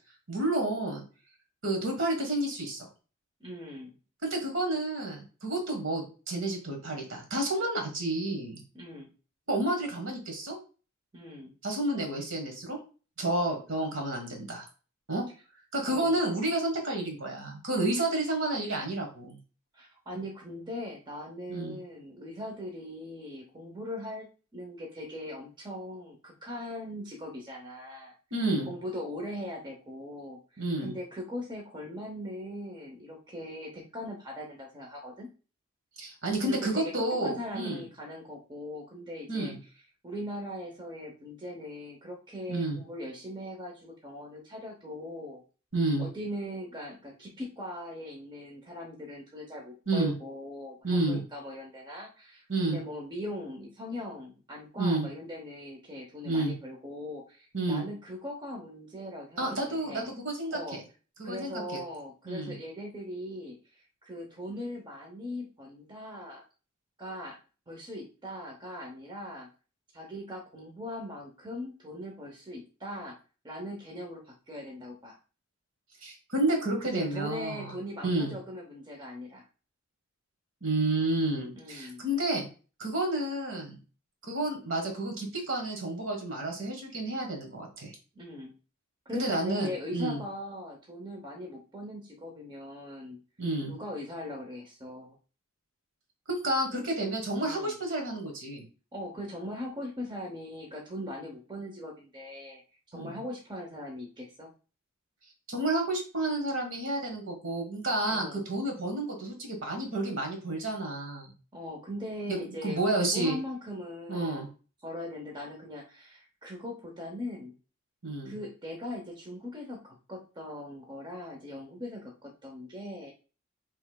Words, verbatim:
물론 그 돌팔이 때 생길 수 있어. 음. 근데 그거는 그것도 뭐 쟤네 집 돌팔이다. 다 소문나지. 음. 엄마들이 가만히 있겠어? 음. 다 소문내고 에스엔에스로? 저 병원 가면 안 된다. 어? 그러니까 그거는 우리가 선택할 일인 거야. 그건 의사들이 상관할 일이 아니라고. 아니 근데 나는 음. 의사들이 공부를 하는 게 되게 엄청 극한 직업이잖아. 음. 공부도 오래 해야 되고 음. 근데 그곳에 걸맞는 이렇게 대가는 받아야 된다고 생각하거든? 아니 근데 그것도 똑똑한 사람이 음. 가는 거고 근데 이제 음. 우리나라에서의 문제는 그렇게 음. 공부를 열심히 해가지고 병원을 차려도 음. 어디는 그러니까, 그러니까 기피과에 있는 사람들은 돈을 잘 못 벌고 음. 산부인과 뭐 이런 데나 근데 음. 뭐 미용, 성형, 안과 음. 뭐 이런 데는 이렇게 돈을 음. 많이 벌고 음. 나는 그거가 문제라고 생각해. 아, 나도 나도 그거 생각해. 어, 그거 그래서, 생각해. 그래서 음. 얘네들이 그 돈을 많이 번다가 벌 수 있다가 아니라 자기가 공부한 만큼 돈을 벌 수 있다라는 개념으로 바뀌어야 된다고 봐. 근데 그렇게 되면 돈에, 돈이 많고 음. 적으면 문제가 아니라. 음. 음. 근데 그거는 그건 맞아. 그거 기피과는 정부가 좀 알아서 해주긴 해야 되는 것 같아. 음. 근데 나는 의사가 음. 돈을 많이 못 버는 직업이면 음. 누가 의사 하려고 그러겠어. 그러니까 그렇게 되면 정말 하고 싶은 사람이 하는 거지. 어, 그 정말 하고 싶은 사람이 그러니까 돈 많이 못 버는 직업인데 정말 음. 하고 싶어하는 사람이 있겠어? 정말 하고 싶어하는 사람이 해야 되는 거고, 그러니까 어. 그 돈을 버는 것도 솔직히 많이 벌긴 많이 벌잖아. 어, 근데 그, 이제 그 뭐야, 공부한 만큼은 어. 벌어야 되는데 나는 그냥 그거보다는 음. 그 내가 이제 중국에서 겪었던 거랑 이제 영국에서 겪었던 게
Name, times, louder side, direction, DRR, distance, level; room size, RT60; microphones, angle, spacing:
voice 1, 0.3-1.0 1.6-2.9 4.2-8.6 9.5-10.6 11.6-12.8 13.2-14.6 15.1-15.3 15.7-19.4 21.5-21.8 28.3-28.7 30.6-30.9 36.0-37.8 39.3-39.6 42.5-42.8 45.7-46.1 49.9-50.1 50.8-51.2 52.5-52.8 54.8-55.1 56.2-56.5 57.5-57.8 59.4-60.8 61.2-61.8 62.3-62.5 76.0-77.7 78.0-78.3 80.6-82.5 82.8-83.8 84.3-87.9 89.1-90.2 93.4-93.7 96.3-98.7 102.9-103.2 105.5-111.3 112.3-113.4 114.1-114.5 118.0-118.3, right 2 dB, 60° right, 2 dB, 1.4 m, -30 dB
voice 2, 3.4-4.0 8.7-9.1 11.1-11.5 15.8-16.2 19.7-24.3 24.5-28.1 28.7-35.3 36.4-39.5 40.0-45.4 46.0-60.1 60.5-60.8 61.2-66.4 67.0-67.4 67.7-69.5 69.9-73.2 73.4-75.2 76.9-79.5 81.5-82.0 88.1-88.5 89.1-93.2 93.7-95.2 97.4-97.8 98.9-102.6 102.9-104.5 108.1-108.4 111.5-114.4 114.8-117.6 118.3-123.1, left 1 dB, 20° right, 0 dB, 0.7 m, -40 dB
5.6 x 3.0 x 2.2 m, 0.35 s
head